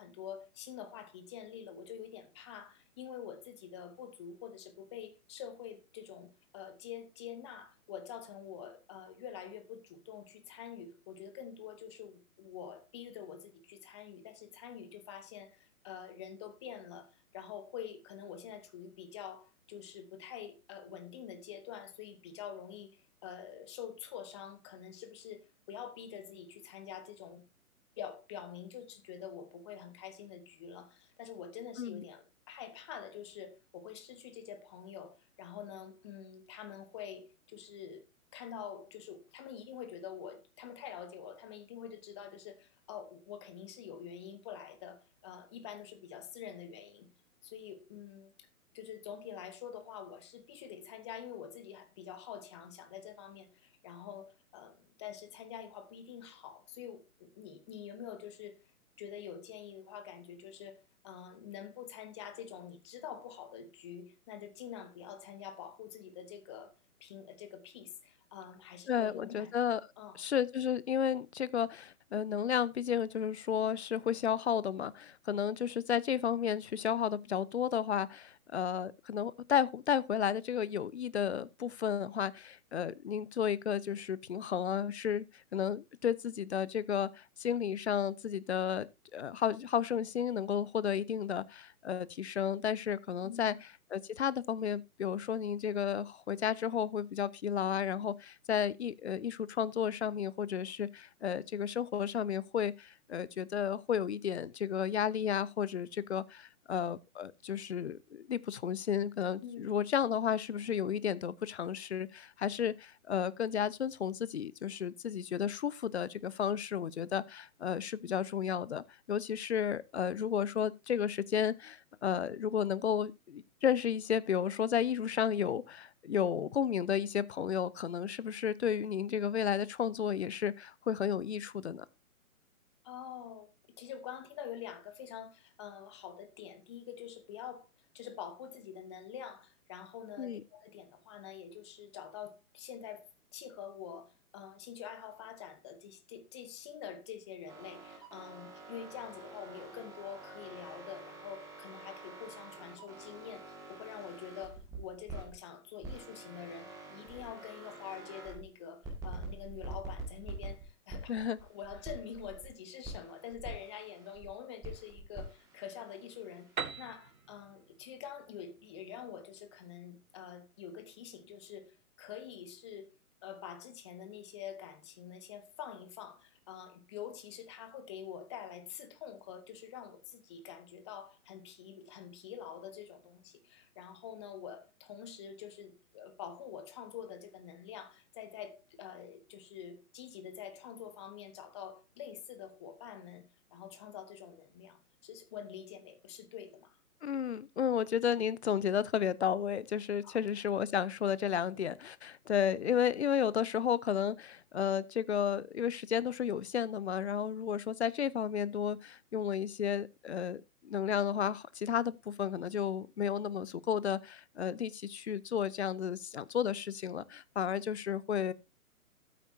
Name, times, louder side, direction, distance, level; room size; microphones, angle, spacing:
voice 1, 0.0-27.5 28.0-38.1 38.3-47.1 47.4-48.5 48.7-58.6 59.0-66.7 67.0-69.5 70.0-70.2 93.2-93.6 109.4-109.7 132.8-133.5 133.8-137.7 137.9-143.1 143.3-161.1 161.4-172.9 173.2-196.8 200.0-200.2, left 9 dB, 20° left, 0.9 m, -46 dB
voice 2, 68.9-69.8 70.2-85.2 85.5-93.5 93.9-131.8 140.2-140.4 161.1-161.4 197.0-218.3, left 8 dB, 50° left, 0.6 m, -33 dB
sound 1, 147.5-155.3 155.8-158.4 158.8-162.5 162.8-164.3 164.6-166.7, right 2 dB, 5° right, 1.9 m, -46 dB
Piano, 166.6-170.2, right 6 dB, 70° right, 1.3 m, -44 dB
13.5 x 8.5 x 2.7 m
figure-of-eight pair, 135°, 44 cm